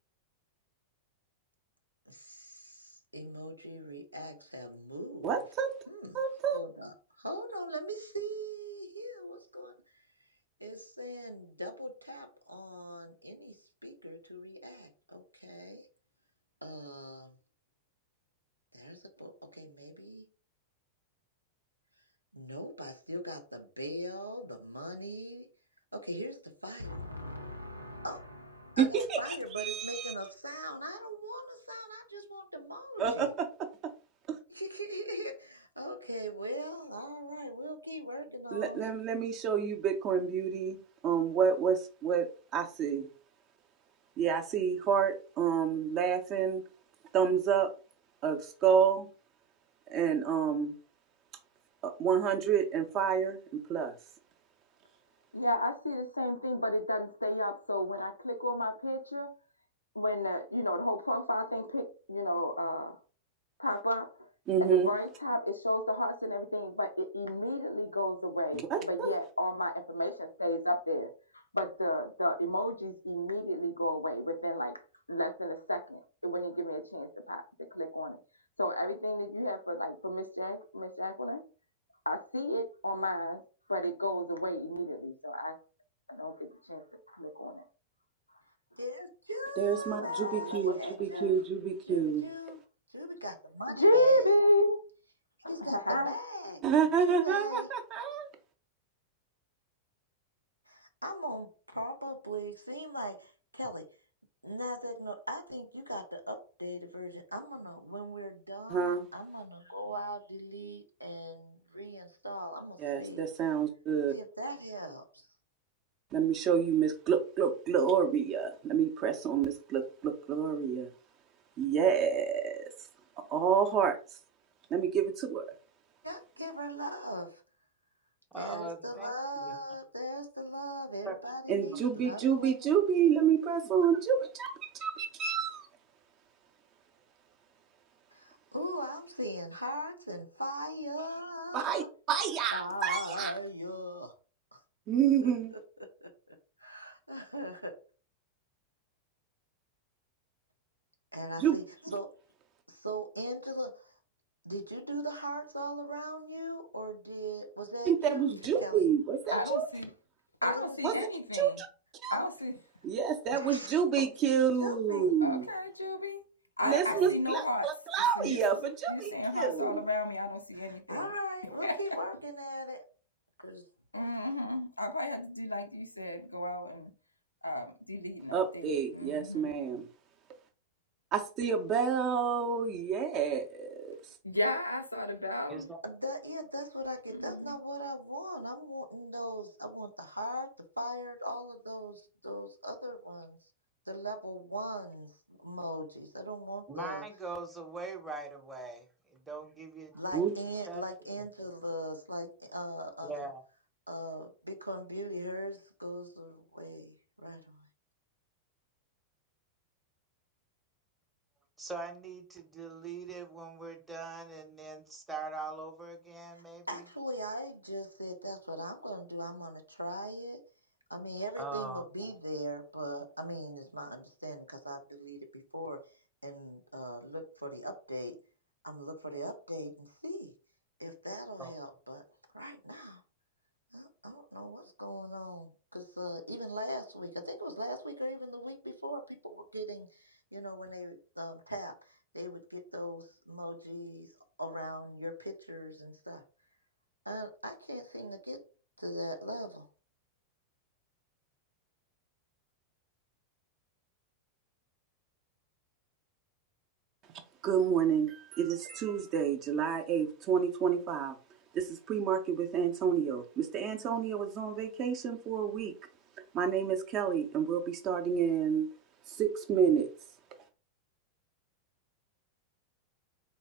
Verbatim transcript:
Emoji reacts have moved. What? Hmm, hold on. Hold on. Let me see here. What's going on? It's saying double tap on any speaker to react. Okay. Uh, there's a book. Okay, maybe. Nope, I still got the bell, the money. Okay, here's the fire. Oh, I got fire, but it's making a sound. I don't want a sound. I just want the emoji. Okay, well, all right, we'll keep working on let, it. Let, let me show you Bitcoin Beauty. Um, what what's what I see. Yeah, I see heart, um, laughing, thumbs up, a skull, and um. one hundred and fire and plus. Yeah, I see the same thing, but it doesn't stay up. So when I click on my picture, when uh, you know the whole profile thing pick, you know, uh, pop up, mm-hmm. and the very top it shows the hearts and everything, but it immediately goes away. What? But yet all my information stays up there. But the the emojis immediately go away within like less than a second. It wouldn't give me a chance to pop to click on it. So everything that you have for like for Miss Jan, Miss Jacqueline, I see it on mine, but it goes away immediately, so I, I don't get the chance to click on it. There's my Juby Q, Juby Q, Juby Q. Juby got the money. Juby! He's got the bag. I'm gonna probably seem like Kelly. Nasdaq, no, I think you got the updated version. I'm gonna, when we're done, huh? I'm gonna go out, delete, and reinstall. I'm gonna yes, see, that sounds good. See if that helps. Let me show you Miss Gluck Gluck Gloria. Let me press on Miss Gluck Gluck Gloria. Yes, all hearts. Let me give it to her. Yeah, give her love. There's uh, the love. There's the love. Everybody and Juby, Juby, Juby. Let me press on Juby, Juby, Juby, Juby. Ooh, I'm seeing hearts and fire. Fire, fire, fire. And I see. So, so Angela. Did you do the hearts all around you, or did was that? I think that was Juby. Was that Juby? I don't see anything. I don't see. Yes, that was Juby Q. Okay, Juby. Let's Miss Gloria for Juby Q. All around me, I don't see anything. All right, we'll keep working at it. Cause mm-hmm. I probably have to do like you said, go out and um, delete. And update, mm-hmm. Yes, ma'am. I see a bell. Yes. Yeah, I saw the bell. That, yeah, that's what I get. That's not what I want. I'm wanting those. I want the heart, the fire, all of those, those other ones, the level ones emojis. I don't want mine. The, goes away right away. It don't give you like An, like Angela's, like uh, uh, yeah. uh, Bitcoin Beauty. Hers goes away right away. So I need to delete it when we're done and then start all over again, maybe? Actually, I just said that's what I'm going to do. I'm going to try it. I mean, everything oh. will be there, but, I mean, it's my understanding because I've deleted before and uh, looked for the update. I'm going to look for the update and see if that'll oh. help. But right now, I don't know what's going on. Because uh, even last week, I think it was last week or even the week before, people were getting... You know, when they um, tap, they would get those emojis around your pictures and stuff. Uh, I can't seem to get to that level. Good morning. It is Tuesday, July eighth, twenty twenty-five. This is Pre-Market with Antonio. Mister Antonio is on vacation for a week. My name is Kelly, and we'll be starting in six minutes.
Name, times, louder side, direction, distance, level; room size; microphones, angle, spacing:
voice 1, 2.1-5.4 5.9-6.2 6.5-9.7 10.6-15.9 16.6-17.3 18.7-20.3 22.3-25.5 25.9-33.3 34.5-38.9 88.8-91.4 91.9-92.6 92.9-94.3 95.5-96.6 97.0-97.7 100.7-103.8 104.4-113.2 114.1-115.3 126.0-127.4 128.4-132.7 138.1-141.9 142.5-144.1 144.5-144.6 145.2-147.8 151.1-152.1 152.7-153.9 154.4-158.9 160.4-161.1 162.1-162.3 163.3-164.3 164.6-165.1 165.8-165.9 166.6-167.1 170.5-172.8 173.4-173.6 185.8-190.5 190.8-193.4 193.9-197.0 199.9-203.2 203.9-207.7 216.4-220.4 220.9-225.8 226.2-228.2 228.6-230.3 230.8-232.0 232.3-233.0 233.7-244.1 244.4-246.2 247.1-248.4 248.8-249.7, equal, 85° right, 0.5 m, -40 dB
voice 2, 5.2-5.7 6.1-6.6 28.8-29.2 29.6-30.1 33.0-33.9 34.3-34.4 38.5-42.3 42.5-43.1 44.2-46.6 47.1-47.7 48.2-49.1 49.9-50.7 51.8-53.9 64.5-64.9 68.5-69.1 89.6-92.3 96.6-98.3 108.7-109.1 112.8-114.1 116.1-120.9 121.6-122.7 123.2-124.0 124.7-125.5 131.5-135.7 141.5-143.3 144.9-145.5 151.4-151.6 157.9-159.7 160.8-161.0 161.3-161.7 162.0-162.2 162.8-165.5 166.7-169.8 178.3-179.9 181.1-184.0 200.1-200.3 257.4-261.2 261.5-265.7 266.3-268.7 269.1-269.9, right 7 dB, 35° right, 0.7 m, -29 dB
voice 3, 55.3-59.3 60.0-63.0 63.6-64.1 64.6-71.1 71.5-74.8 75.1-77.4 77.7-78.2 78.6-81.4 82.1-83.4 83.7-85.5 86.1-86.8 87.1-87.6 89.9-91.3 93.7-94.8 95.7-96.1 159.3-159.9 160.4-161.6 162.1-162.5 165.2-166.2 166.6-167.7 168.2-168.4 168.9-171.1 171.6-171.7 173.9-176.9 177.4-179.5 184.2-185.7 187.1-187.6, left 1 dB, 85° left, 0.4 m, -32 dB
voice 4, 128.3-129.6 131.0-131.2 185.5-185.8 196.7-200.3 200.7-200.8 201.4-201.5 203.0-203.4 211.6-216.8 221.4-221.8 231.4-231.5, right 3 dB, 10° right, 0.9 m, -42 dB
4.0 x 2.0 x 3.5 m
figure-of-eight pair, 90°, 0 cm